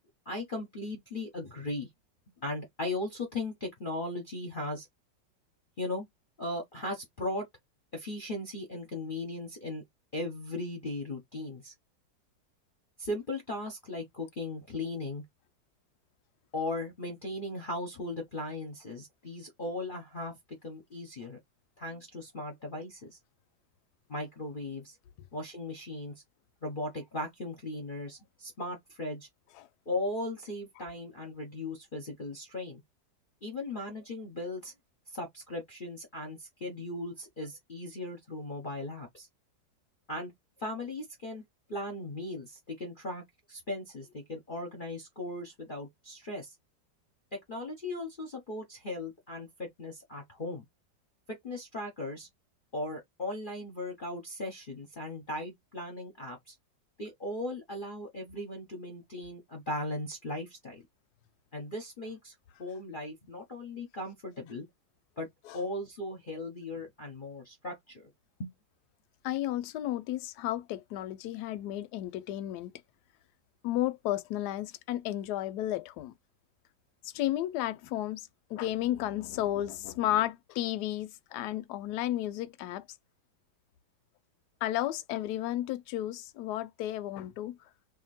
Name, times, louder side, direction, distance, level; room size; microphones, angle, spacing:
voice 1, 0.2-1.9 2.4-4.9 5.8-6.1 6.4-7.5 7.9-9.8 10.1-11.7 13.0-15.2 16.5-21.4 21.8-23.2 24.1-25.0 25.3-26.1 26.6-29.3 29.9-32.8 33.4-34.7 35.1-39.3 40.1-40.3 40.6-41.4 41.7-43.2 43.5-46.5 47.5-50.6 51.4-52.3 52.7-56.5 57.0-60.8 61.5-64.7 65.2-65.3 65.5-68.1 68.4-68.5, left 2 dB, 40° left, 0.8 m, -37 dB
voice 2, 69.2-72.7 73.6-76.1 77.0-82.8 84.6-87.6, left 13 dB, 70° left, 1.0 m, -33 dB
2.8 x 2.6 x 4.1 m
omnidirectional pair, 2.0 m